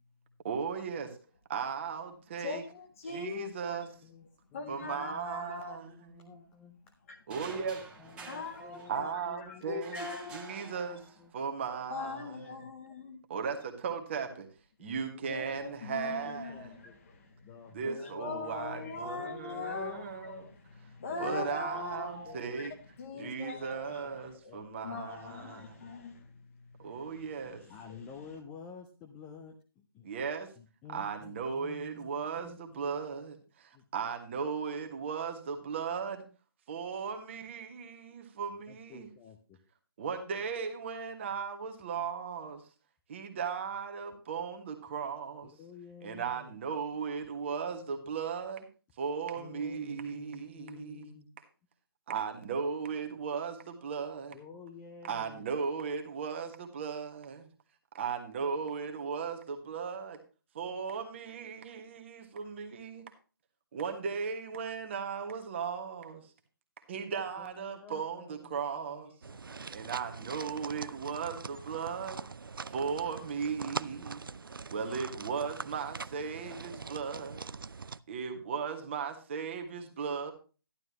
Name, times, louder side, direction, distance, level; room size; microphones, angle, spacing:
voice 1, 0.4-1.2 1.5-2.6 3.1-3.9 4.7-6.3 7.3-7.8 8.9-10.1 10.3-11.0 11.3-12.6 13.3-14.5 14.8-16.7 17.7-20.5 21.2-22.7 23.2-25.8 26.8-27.6 30.0-30.5 30.9-36.2 36.7-39.1 40.0-42.6 43.1-45.5 46.0-48.6 49.0-51.1 52.1-54.4 55.0-57.5 57.9-60.2 60.5-63.0 63.7-66.3 66.9-69.1 69.7-72.2 72.6-74.3 74.7-77.5 78.1-80.3, right 6 dB, 30° right, 1.5 m, -37 dB
voice 2, 2.4-3.8 4.5-5.8 7.1-7.2 8.3-10.7 11.9-13.2 15.3-17.4 17.8-22.7 23.0-24.1 24.8-26.4 27.1-28.0, left 4 dB, 35° left, 1.8 m, -41 dB
voice 3, 4.0-6.8 8.0-10.5 11.2-11.3 12.6-12.7 14.8-15.7 16.0-16.9 17.4-20.1 20.8-22.9 23.1-24.1 24.5-25.7 27.7-30.0 30.6-32.1 32.4-32.8 33.7-33.8 38.5-39.6 45.4-46.5 49.4-51.3 54.3-55.6 67.0-69.4, left 6 dB, 10° left, 0.7 m, -51 dB
sound 1, 7.3-9.3 9.8-11.4, right 5 dB, 10° right, 1.2 m, -49 dB
sound 2, 69.2-78.0, right 4 dB, 65° right, 0.4 m, -43 dB
12.0 x 10.5 x 3.0 m
figure-of-eight pair, 140°, 12 cm